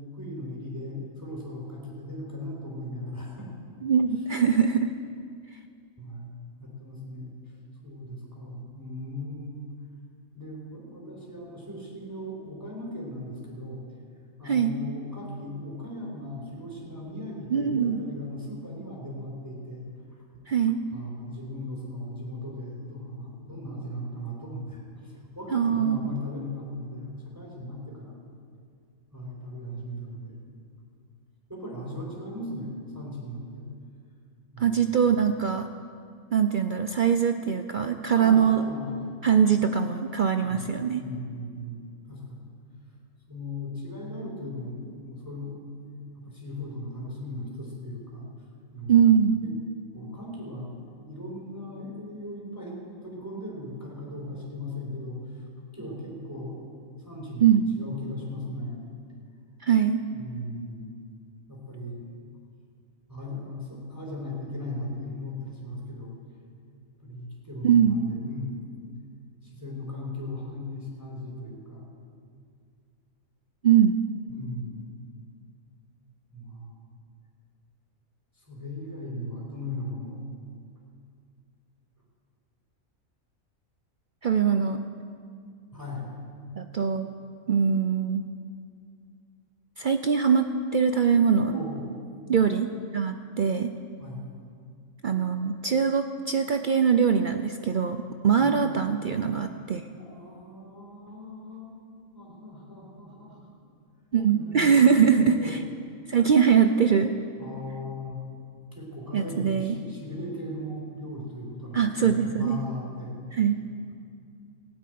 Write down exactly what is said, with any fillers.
得意の入りでそろそろ書きが出るかなと思いながらやってますね。そうですか。うん。で、私、あの出身が岡山県なんですけど、あはい。の岡ひ岡山、広島、宮城うといったあたりがあん。のスーパーには出回っていて、はい。あー自分のその地元でどう、あどんな味なのかなと思って、若い頃にはあんまりあ食べなかったんで、社会人になってから、はい、食べ始めたので、やっぱり味は違いますね、産地によって。うあ、味ん、となんか、なんて言うんだろう、サイズっていうか、殻ああ、のそうですね。感じとかも変わりまうん、すよね。うん、うん、うん、確かに。その違いがあるというのも、もうそれもやっぱシーフードの楽しみの一つというか、ううん。結ん。構、牡蠣はいろんな栄養いっぱい取り込んでるからかどうか知りませんけど、牡蠣は結構産地によって違うん。う気がしますね。はい。うん、やっぱり、ああ、そう、ああじゃないといけないなっていうふうに思ったりしますけど、やっぱり生きておるもんなんで、うん。うん、自然の環境を反映した味というか、うん。うん、まあ、それ以外にはどのようなものを、食べ物はい、だと、うん。最近ハマってる食べ物、おう、料理があって、はい、あの、中国、中華系の料理なんですけど、マーラータンっていうのがあって、ああ、はははは、うん。えー、最近流行ってるああ、結構かやなりしつで、指令系の料理ということなんであ、すね。そうです、そうです。マーラーって。はい。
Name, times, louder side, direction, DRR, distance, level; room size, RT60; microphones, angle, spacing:
voice 1, 0.1-3.5 6.0-7.6 7.8-9.6 10.4-13.8 14.4-19.9 20.1-20.4 20.9-28.2 29.1-30.4 31.5-33.7 34.5-35.0 38.1-39.2 40.4-41.8 42.1-42.5 43.3-45.5 46.2-48.3 48.7-49.1 49.4-49.5 49.9-50.7 51.1-52.8 53.0-55.5 55.7-56.6 57.0-57.5 57.7-58.9 60.1-60.9 61.5-62.1 63.1-66.1 67.0-68.5 69.4-71.8 74.3-74.9 76.3-76.9 78.3-80.3 85.7-86.1 91.5-91.8 94.0-94.2 98.3-98.6 100.0-101.7 102.1-103.4 104.3-105.6 107.4-108.2 108.7-113.2, left 1 dB, 15° right, -4 dB, 3.7 m, -38 dB
voice 2, 3.8-4.9 14.5-14.7 17.5-18.0 20.5-20.8 25.5-26.0 34.6-35.7 36.3-38.6 39.2-41.0 48.9-49.4 57.4-57.6 59.6-60.0 67.6-68.0 73.6-74.0 84.2-84.8 86.6-87.1 87.5-88.2 89.8-91.6 92.3-93.7 95.0-99.8 104.1-105.6 106.1-107.1 109.1-109.8 111.7-112.6 113.3-113.6, right 7 dB, 60° right, 7 dB, 0.5 m, -22 dB
16.5 x 8.5 x 9.4 m, 2.2 s
omnidirectional pair, 1.5 m